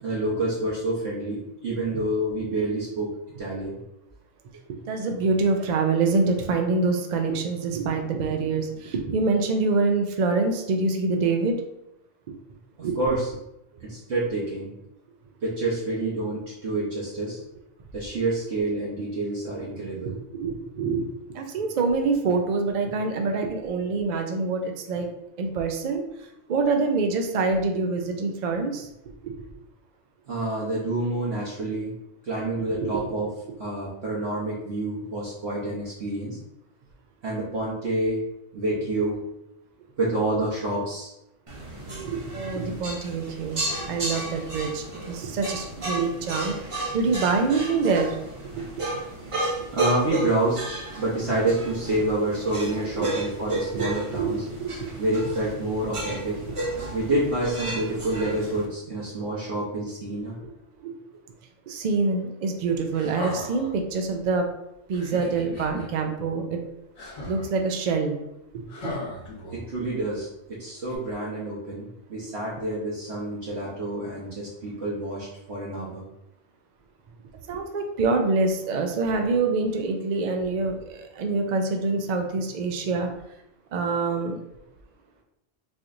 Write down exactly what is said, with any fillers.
and the locals were so friendly, even though we barely spoke Italian. That's the beauty of travel, isn't it? Finding those connections despite the barriers. You mentioned you were in Florence. Did you see the David? Of course, it's breathtaking. Pictures really don't do it justice. The sheer scale and details are incredible. I've seen so many photos, but I can't. But I can only imagine what it's like in person. What other major site did you visit in Florence? Uh, the Duomo, naturally, climbing to the top of a panoramic view was quite an experience, and the Ponte Vecchio with all the shops. Oh, the Ponte Vecchio. I love that bridge. It's such a unique charm. Did you buy anything there? Uh, we browsed, but decided to save our souvenir shopping for the smaller towns where it felt more authentic. We did buy some beautiful leather goods in a small shop in Siena. Scene is beautiful. I have seen pictures of the Pizza del Pa- Campo. It looks like a shell. It truly does. It's so grand and open. We sat there with some gelato and just people watched for an hour. It sounds like pure bliss. Uh, so, have you been to Italy and you're and you're considering Southeast Asia? Um,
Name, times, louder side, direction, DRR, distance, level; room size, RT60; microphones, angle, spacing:
voice 1, 0.0-3.1 3.4-3.8 12.8-13.3 13.8-14.7 15.4-17.4 17.9-20.2 30.3-31.9 32.2-33.3 33.6-36.4 37.2-38.2 38.5-39.2 40.0-41.1 49.7-50.6 51.0-54.4 55.0-56.4 56.9-60.3 69.5-76.0, right 2 dB, 60° right, -7 dB, 1.1 m, -28 dB
voice 2, 4.9-11.6 12.8-12.9 19.8-21.1 21.3-25.1 25.4-28.9 29.2-29.3 32.7-32.9 42.0-48.2 48.5-48.6 53.0-53.1 53.7-54.3 54.6-54.9 60.4-60.5 60.8-60.9 61.7-64.5 64.9-66.6 67.3-68.1 77.5-83.1 83.7-84.4, right 4 dB, 80° right, 4 dB, 0.4 m, -26 dB
sound 1, 41.5-58.7, right 2 dB, 35° right, 0.6 m, -33 dB
sound 2, 62.9-63.7 64.9-65.9 67.0-67.6 68.7-69.9 70.9-71.0, left 1 dB, 60° left, 1.3 m, -36 dB
4.1 x 2.9 x 2.5 m, 0.84 s
omnidirectional pair, 1.3 m